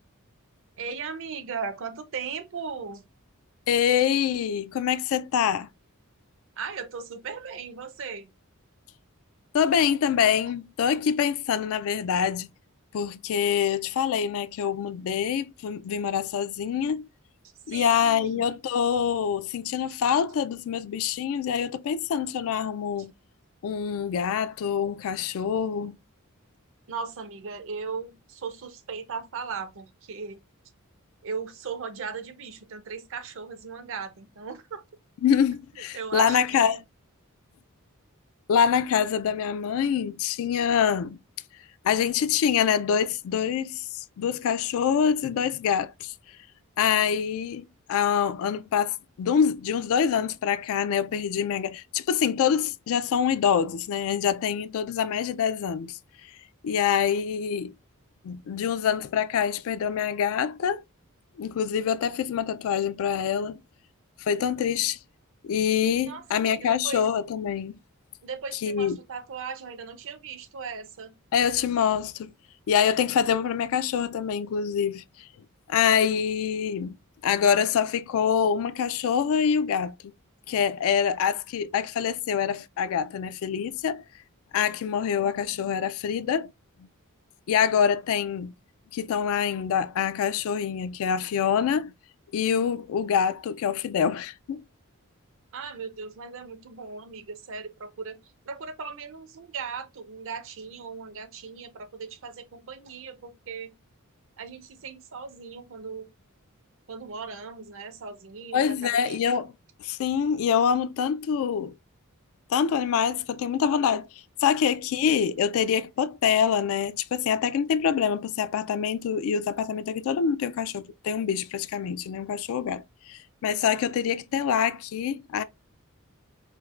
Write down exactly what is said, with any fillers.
Ei, amiga, quanto tempo? Ei, como é que você tá? Ai, eu tô super bem, e você? Tô bem também. Tô aqui pensando, na verdade, porque eu te falei, né, que eu mudei, fui- vim morar sozinha, e aí Sim. eu tô sentindo falta dos meus bichinhos, e aí eu tô pensando se eu não arrumo um gato ou um cachorro. Nossa, amiga, eu sou suspeita a falar, porque eu sou rodeada de bicho. Eu tenho três cachorras e uma gata, então eu Lá acho na, que. ca... Lá na casa da minha mãe tinha. A gente tinha, né, dois, dois, duas cachorras e dois gatos. Aí, ah, ano pass... de uns, de uns dois anos pra cá, né, eu perdi minha gata. Tipo assim, todos já são idosos, né? A gente já tem todos há mais de dez anos. E aí, de uns anos pra cá, a gente perdeu minha gata. Inclusive, eu até fiz uma tatuagem pra ela. Foi tão triste. E Nossa, a minha amiga, depois, cachorra também, depois tu me mostra que a tatuagem, eu ainda não tinha visto essa. aí eu te mostro. E aí eu tenho que fazer uma pra minha cachorra também, inclusive. Aí agora só ficou uma cachorra e o gato. Que é- era as que a que faleceu era a gata, né, Felícia. A que morreu, a cachorra era a Frida. E agora tem que estão lá ainda a cachorrinha, que é a Fiona, e o, o gato, que é o Fidel. Ai, meu Deus, mas é muito bom, amiga, sério, procura, procura pelo menos um gato, um gatinho ou uma gatinha para poder te fazer companhia, porque a gente se sente sozinho quando quando moramos, né, sozinhos, Pois acaba é, e que. eu sim, e eu amo tanto tanto animais que eu tenho muita vontade. Só que aqui eu teria que pôr tela, né? Tipo assim, até que não tem problema por ser apartamento e os apartamentos aqui todo mundo tem um cachorro, tem um bicho praticamente, né? Um cachorro ou gato. Mas só que eu teria que telar aqui.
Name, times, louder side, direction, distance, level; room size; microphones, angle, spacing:
voice 1, 0.8-3.0 6.6-8.3 17.7-18.4 26.9-30.4 31.2-34.8 35.9-36.8 66.1-67.0 68.2-71.1 95.5-98.2 98.5-103.7 104.4-106.1 106.9-109.2, right 5 dB, 65° right, 0.6 m, -37 dB
voice 2, 3.7-5.7 9.5-12.5 12.9-17.1 17.7-23.1 23.6-26.0 35.2-36.8 38.5-41.2 41.8-46.1 46.8-56.0 56.6-57.7 58.2-60.8 61.4-63.6 64.2-65.0 65.4-67.8 68.6-69.0 71.3-72.3 72.7-75.3 75.7-76.9 77.2-80.0 80.5-84.0 84.5-86.5 87.5-88.5 88.9-91.9 92.3-94.6 108.5-109.5 109.8-111.7 112.5-114.1 114.4-125.4, left 7 dB, 65° left, 0.3 m, -25 dB
4.4 x 2.1 x 2.3 m
head